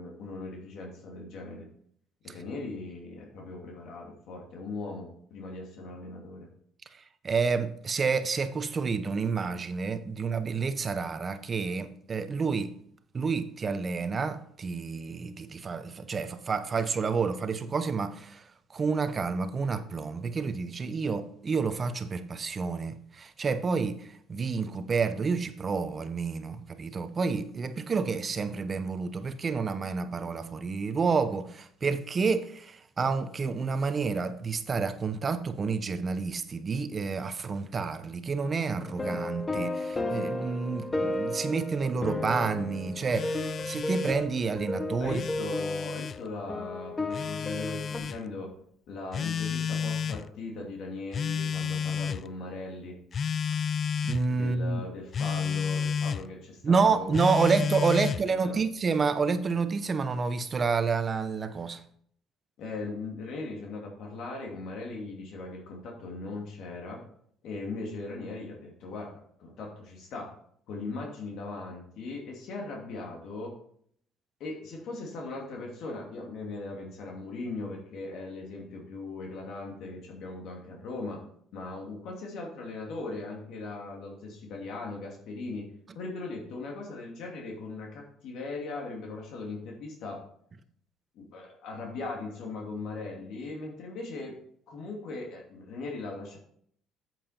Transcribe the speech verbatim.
un'onorificenza del genere. E Ranieri è proprio preparato, forte, è un uomo prima di essere un allenatore. Eh, si è, si è costruito un'immagine di una bellezza rara che eh, lui, lui ti allena, ti, ti- ti fa, fa- cioè fa, fa- fa il suo lavoro, fa le sue cose, ma con una calma, con un aplomb, perché lui ti dice io, io lo faccio per passione, cioè poi vinco, perdo, io ci provo almeno, capito? Poi è per quello che è sempre ben voluto, perché non ha mai una parola fuori luogo, perché ha anche una maniera di stare a contatto con i giornalisti, di eh, affrontarli, che non è arrogante, eh, mh, si mette nei loro panni, cioè se te prendi Hai allenatori. visto, hai visto la, come ti dicevo, dicendo, la intervista post partita di Ranieri quando ha parlato con Marelli Mm, del, del fallo, del fallo che c'è no, no, stato ho letto, ho letto le sul... notizie, ma ho letto le notizie, ma non ho visto la, la- la- la cosa. Eh, Ranieri ci è andato a parlare, con Marelli gli diceva che il contatto non c'era e invece Ranieri gli ha detto guarda, il contatto ci sta, con le immagini davanti e si è arrabbiato e se fosse stata un'altra persona, io, a me viene da pensare a Mourinho perché è l'esempio più eclatante che ci abbiamo avuto anche a Roma, ma un qualsiasi altro allenatore, anche la- lo stesso italiano, Gasperini, avrebbero detto una cosa del genere con una cattiveria, avrebbero lasciato l'intervista eh, arrabbiati, insomma, con Marelli, mentre invece comunque eh, Ranieri l'ha lasciato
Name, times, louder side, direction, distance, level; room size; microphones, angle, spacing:
voice 1, 0.0-1.7 2.2-6.5 45.0-48.5 48.9-53.0 54.3-57.9 58.3-58.6 62.6-67.0 67.4-69.1 69.4-70.3 70.7-73.5 74.4-81.2 81.5-85.6 85.9-90.2 91.1-94.3 94.7-96.4, left 3 dB, 70° left, 2.6 m, -39 dB
voice 2, 7.2-12.7 13.1-18.4 18.7-45.2 54.0-54.8 56.6-61.8, right 5 dB, 35° right, 0.9 m, -29 dB
sound 1, 38.8-48.0, left 2 dB, 20° left, 1.4 m, -34 dB
Telephone, 43.1-44.2 45.0-46.2 47.1-48.2 49.1-50.2 51.1-52.3 53.1-54.2 55.1-56.2 57.1-58.3, left 7 dB, 45° left, 0.3 m, -31 dB
8.5 x 7.4 x 4.4 m
supercardioid pair, 80°, 0 cm